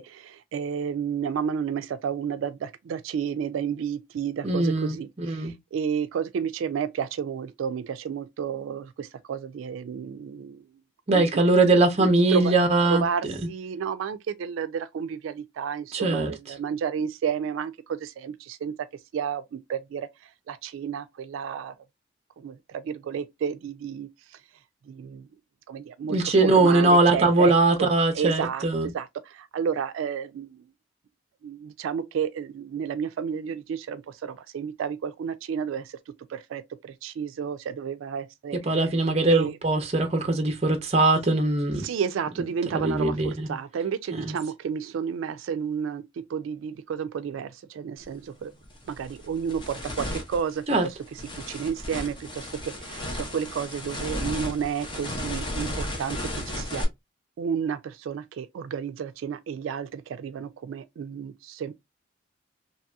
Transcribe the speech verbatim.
Ehm, mia mamma non è mai stata una da da c da cene, da inviti, da cose Mh, così. mh. E cosa che invece a me piace molto, mi piace molto questa cosa di ehm, Beh, come il si calore della di di trova famiglia, d trovarsi no, ma anche del della convivialità, insomma, del Certo. mangiare insieme, ma anche cose semplici, senza che sia, mhmm, per dire, la cena quella come tra virgolette di di di mhmm, come dire, Il molto cenone, formale, no, la eccetera, ecco. tavolata, Esatto, certo. esatto. Allora, ehm, mhmm, diciamo che, ehm, nella mia famiglia di origine c'era un po' 'sta roba, se invitavi qualcuno a cena doveva esser tutto perfetto, preciso, cioè doveva Che essere poi alla fine magari era ehm l'opposto, era qualcosa di forzato, non Sì, esatto, non diventava una traevi roba bene. forzata. Invece Eh, diciamo sì. che mi sono immersa in un tipo di di di cosa un po' diversa, cioè nel senso che magari ognuno porta qualche cosa, Certo. piuttosto che si cucina insieme, piuttosto che so quelle cose dove non è così importante che ci sia una persona che organizza la cena e gli altri che arrivano come, mhmm, sem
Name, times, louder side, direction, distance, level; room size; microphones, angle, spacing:
voice 1, 0.5-5.1 5.7-10.5 11.1-11.4 12.0-12.5 12.9-17.7 18.0-18.3 18.6-18.7 19.1-19.4 19.7-20.1 20.5-21.7 22.4-22.5 22.9-24.1 25.0-25.2 25.7-27.5 28.1-28.6 28.9-29.1 29.5-30.5 31.4-34.0 34.5-35.8 36.5-36.6 37.0-38.6 39.3-39.6 41.8-43.1 43.5-46.0 46.3-47.5 47.8-48.5 49.0-50.5 51.5-52.1 52.9-56.2 56.5-56.8 57.4-57.8 58.1-61.3 61.6-61.7, right 7 dB, 90° right, 0.3 m, -31 dB
voice 2, 4.4-5.5 11.1-13.0 15.9-16.3 26.1-28.9 38.7-41.8 42.7-43.5 44.1-44.3 50.7-50.8, right 2 dB, 30° right, 0.6 m, -21 dB
sound 1, 48.0-48.2 48.6-56.8, left 1 dB, 25° left, 0.7 m, -34 dB
2.8 x 2.7 x 2.2 m
head